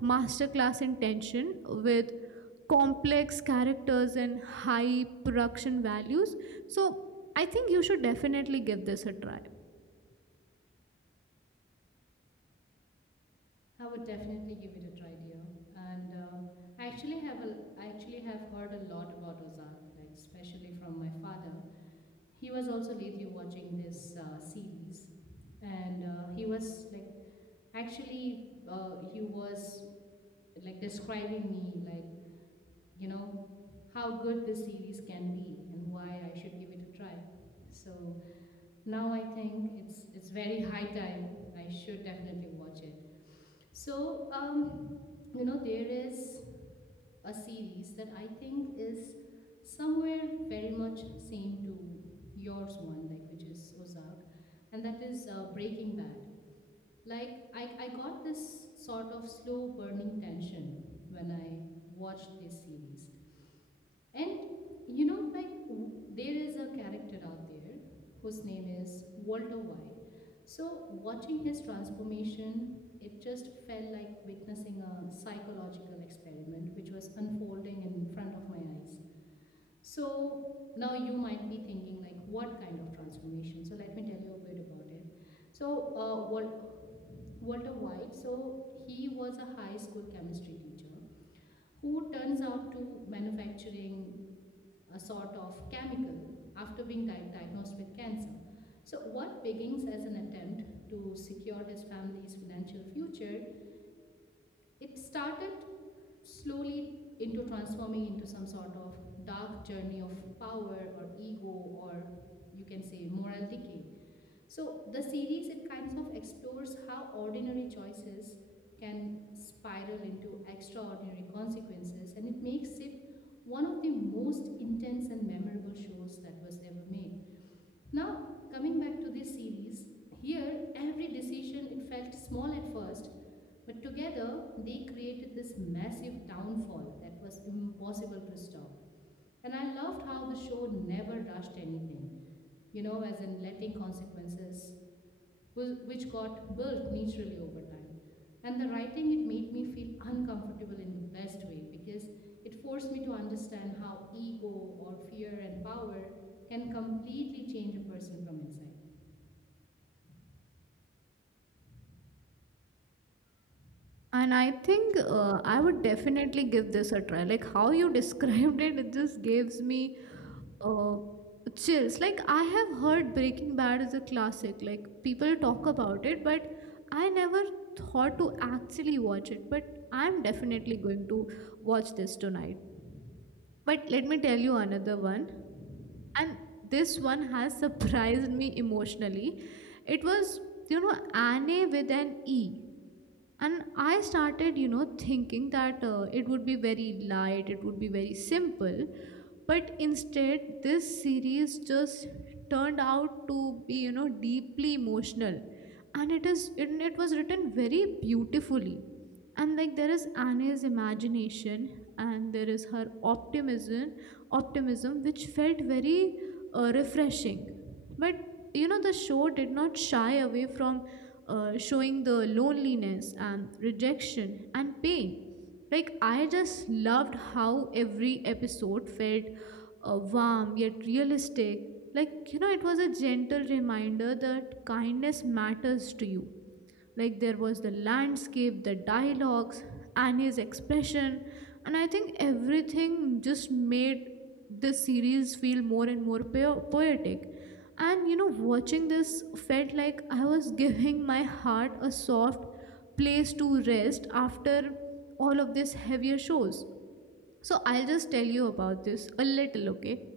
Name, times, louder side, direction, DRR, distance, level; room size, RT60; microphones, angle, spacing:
voice 1, 0.0-2.1 2.7-6.3 6.7-7.0 7.4-9.4 164.1-170.3 170.6-171.0 171.6-176.4 176.9-177.5 177.8-179.6 179.9-182.6 183.7-185.3 186.1-186.4 186.7-190.4 190.7-192.6 193.4-198.9 199.5-202.2 202.5-205.4 205.9-208.8 209.4-211.7 212.0-216.1 216.5-217.5 218.0-218.1 218.5-220.8 221.3-225.1 225.7-231.6 231.9-236.3 237.0-244.0 244.5-247.2 247.8-252.3 253.0-254.7 255.2-256.6 257.4-260.0, right 5 dB, 90° right, 17 dB, 0.4 m, -30 dB
voice 2, 13.8-16.4 16.8-21.6 22.4-25.0 25.3-27.0 27.7-29.8 30.5-32.0 32.9-33.3 33.9-37.3 37.6-38.1 38.8-42.9 43.3-44.9 45.3-46.7 47.2-49.1 49.7-54.1 54.7-56.2 57.0-63.0 63.4-63.5 64.1-64.4 64.9-67.8 68.2-69.9 70.5-72.7 73.0-79.0 79.8-80.4 80.8-91.0 91.8-94.1 94.9-98.4 98.9-100.6 100.9-103.4 104.8-105.5 106.2-106.8 107.2-112.0 112.5-113.9 114.5-118.3 118.8-119.1 119.4-122.9 123.4-127.1 127.9-128.2 128.5-129.8 130.1-133.0 133.8-138.7 139.4-142.1 142.7-144.7 145.6-147.9 148.4-152.1 152.6-156.1 156.5-158.7 160.0-160.2 170.1-170.6 172.8-173.0 175.4-175.7 178.0-178.3 180.4-180.6 182.7-183.2 185.5-186.2 187.7-187.9, equal, 55° left, 2 dB, 1.5 m, -40 dB
14.0 x 10.0 x 2.9 m, 2.1 s
head